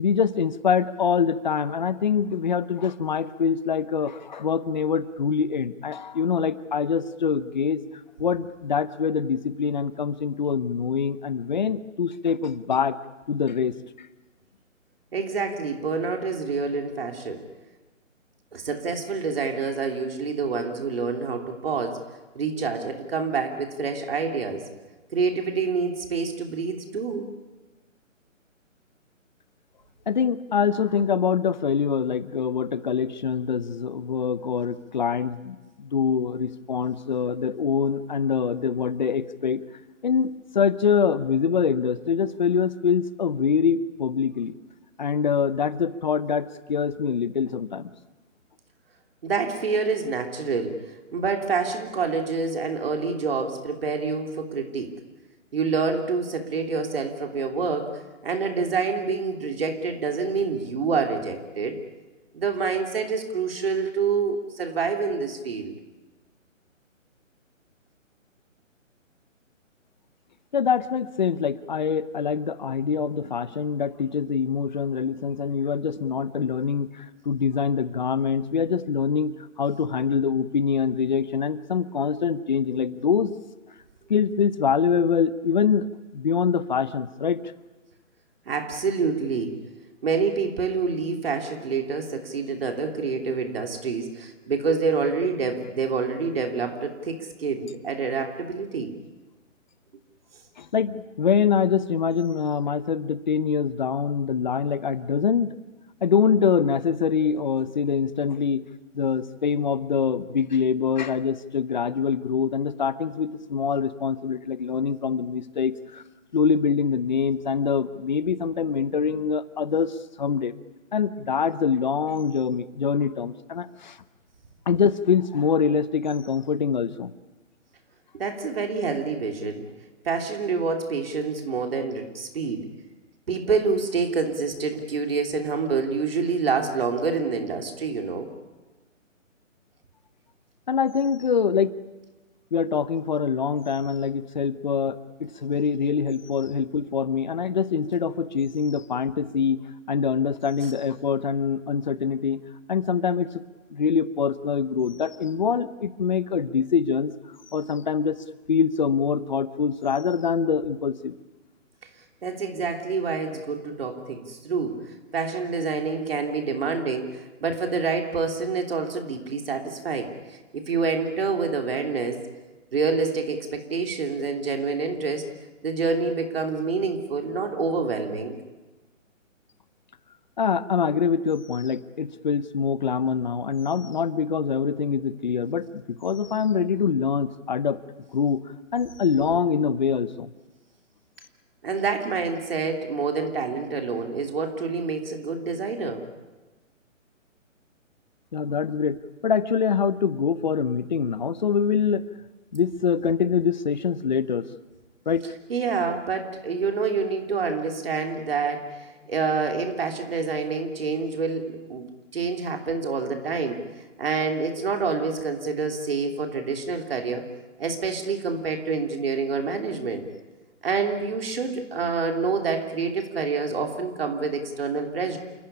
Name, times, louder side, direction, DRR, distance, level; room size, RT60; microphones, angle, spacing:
voice 1, 0.0-7.8 8.2-13.0 13.3-13.7 30.1-39.6 40.0-44.5 45.0-47.9 70.5-83.3 84.1-85.9 86.1-87.4 100.6-105.6 106.0-108.6 108.9-116.0 116.3-120.5 120.9-124.0 124.7-127.1 140.7-141.8 142.5-152.4 152.7-153.3 153.7-157.1 157.5-158.2 158.5-161.1 180.4-187.8 188.1-188.4 188.7-190.3 198.3-202.1 202.5-204.5 205.1-205.2, left 6 dB, 35° left, 15 dB, 0.9 m, -24 dB
voice 2, 15.1-17.4 18.5-22.0 22.3-24.7 25.1-27.3 49.2-50.9 51.1-54.9 55.5-61.8 62.3-65.7 88.5-89.6 90.0-98.9 128.1-129.8 130.0-132.7 133.3-138.3 150.6-150.7 162.2-172.2 172.7-175.3 175.6-178.4 191.6-196.1 205.5-213.6 214.0-217.3 217.6-220.0 220.6-225.2, right 4 dB, 45° right, 4 dB, 3.1 m, -27 dB
29.0 x 16.0 x 10.0 m, 1.2 s
hypercardioid pair, 165°, 39 cm